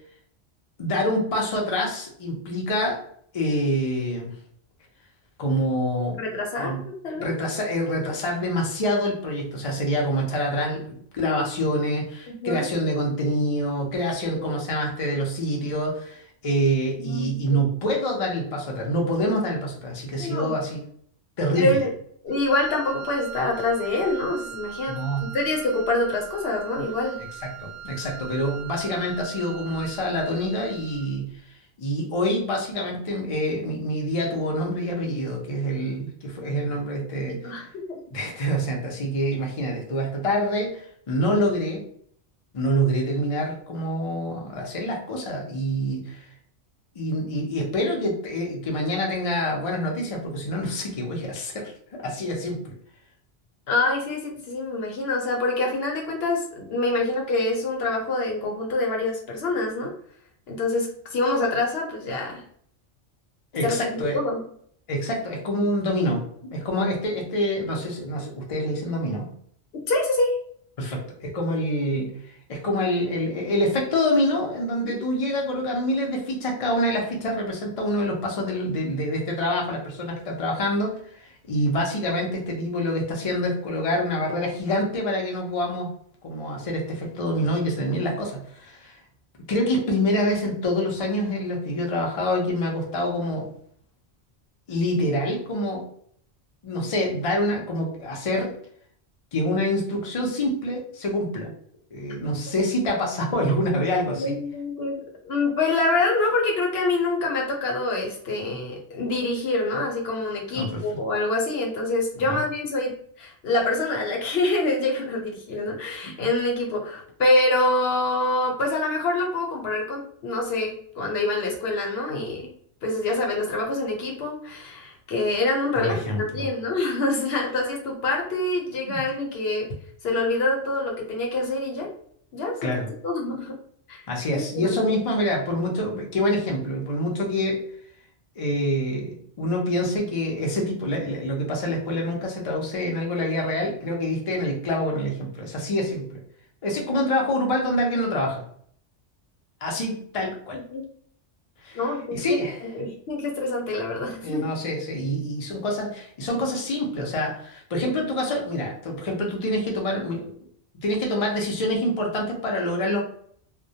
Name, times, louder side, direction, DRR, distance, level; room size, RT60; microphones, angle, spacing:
voice 1, 0.8-3.0 3.3-4.3 5.4-6.2 6.6-6.8 7.1-20.8 21.4-21.8 24.9-25.3 27.4-31.3 31.8-37.7 38.1-41.8 42.5-46.3 47.0-52.7 63.5-64.2 64.9-69.3 70.8-72.1 72.5-85.9 86.2-88.9 89.5-93.5 94.7-95.8 96.6-98.5 99.3-101.5 101.9-104.4 110.5-111.0 112.3-112.4 125.8-126.5 128.8-129.0 132.6-132.9 134.1-137.6 138.4-146.2 146.6-148.4 149.6-150.6 151.6-151.8 152.1-152.6 154.2-160.3 160.7-163.0, equal, 45° left, -1 dB, 0.5 m, -26 dB
voice 2, 6.1-7.3 12.3-12.6 17.0-17.6 20.2-20.6 21.6-21.9 22.2-27.2 37.3-38.0 53.7-59.9 60.5-62.4 63.6-64.4 69.7-70.4 74.8-74.9 104.1-122.5 122.8-129.7 130.0-131.9 132.3-133.6 133.9-134.0 134.3-134.8 150.5-150.9 151.7-152.3 152.6-154.5, left 2 dB, 65° left, -1 dB, 0.9 m, -26 dB
Wind instrument woodwind instrument, 22.3-31.2, right 7 dB, 45° right, 0.7 m, -40 dB
2.1 x 2.1 x 2.7 m, 0.62 s
omnidirectional pair, 1.2 m